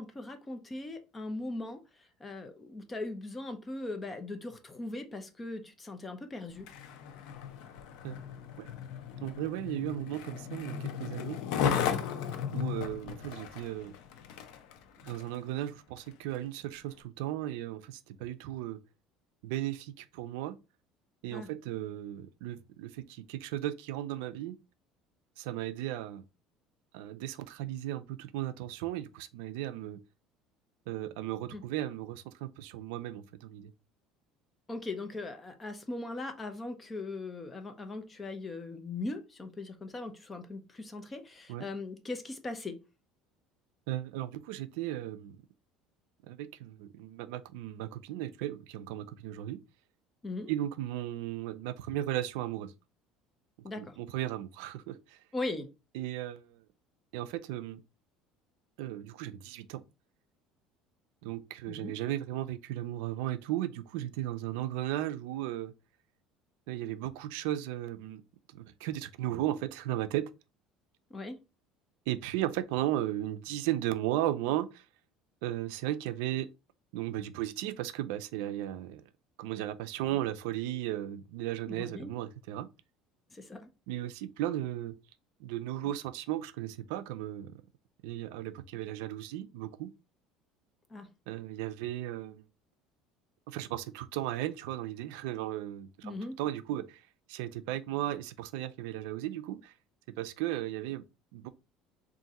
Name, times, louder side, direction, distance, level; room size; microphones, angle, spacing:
voice 1, 0.0-1.8 2.2-6.7 21.3-21.5 31.5-31.6 34.7-42.8 50.2-50.5 53.6-54.0 55.3-55.7 61.7-61.9 71.1-71.4 81.7-82.1 83.3-83.7 90.9-91.1 96.0-96.4, left 2 dB, 15° left, 0.5 m, -39 dB
Skateboard, 6.5-15.4 16.0-16.1, left 8 dB, 65° left, 0.6 m, -36 dB
voice 2, 9.2-11.4 12.5-13.9 15.0-18.8 19.4-20.6 21.2-24.6 25.4-26.2 26.9-30.0 30.9-33.7 41.5-41.7 43.9-45.4 46.3-49.6 50.5-52.7 53.8-55.2 55.9-56.6 57.1-57.8 58.8-59.8 61.2-65.7 66.7-68.2 68.5-70.3 72.1-74.9 75.4-76.5 76.9-79.0 79.4-82.7 83.9-85.0 85.4-87.5 88.0-89.9 91.3-92.4 93.5-97.0 97.3-99.7 100.2-101.1 101.3-101.5, right 13 dB, 85° right, 0.4 m, -36 dB
3.7 x 2.5 x 4.1 m
cardioid pair, 175°, 0 cm